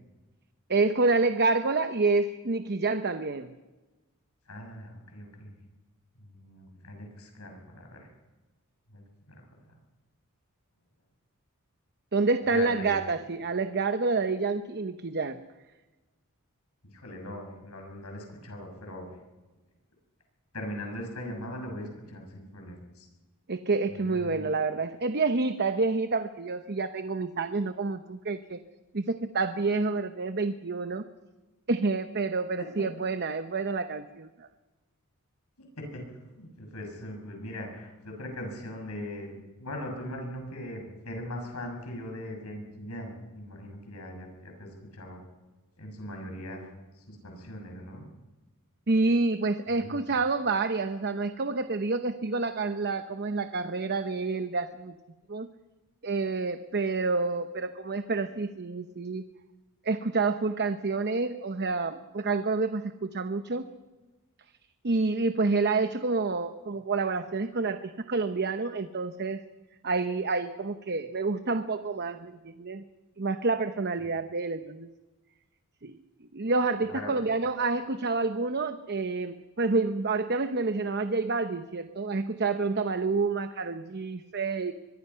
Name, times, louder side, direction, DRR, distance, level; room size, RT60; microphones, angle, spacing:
voice 1, 0.7-3.5 12.1-15.4 23.5-28.6 28.9-31.1 31.7-34.3 48.9-54.9 55.3-55.5 56.0-59.2 59.8-63.7 64.8-69.4 69.8-72.8 73.2-74.9 75.8-75.9 76.3-84.7, right 3 dB, 50° right, 9 dB, 0.9 m, -28 dB
voice 2, 4.5-5.6 6.2-8.1 8.9-9.0 9.3-9.4 12.5-12.9 16.8-19.1 20.5-23.1 23.9-24.4 35.8-36.1 36.4-45.2 45.8-46.7 47.1-48.0 49.7-50.1 74.0-74.1 76.8-77.2, left 1 dB, 80° left, 3 dB, 7.1 m, -40 dB
23.5 x 22.5 x 5.7 m, 1.2 s
head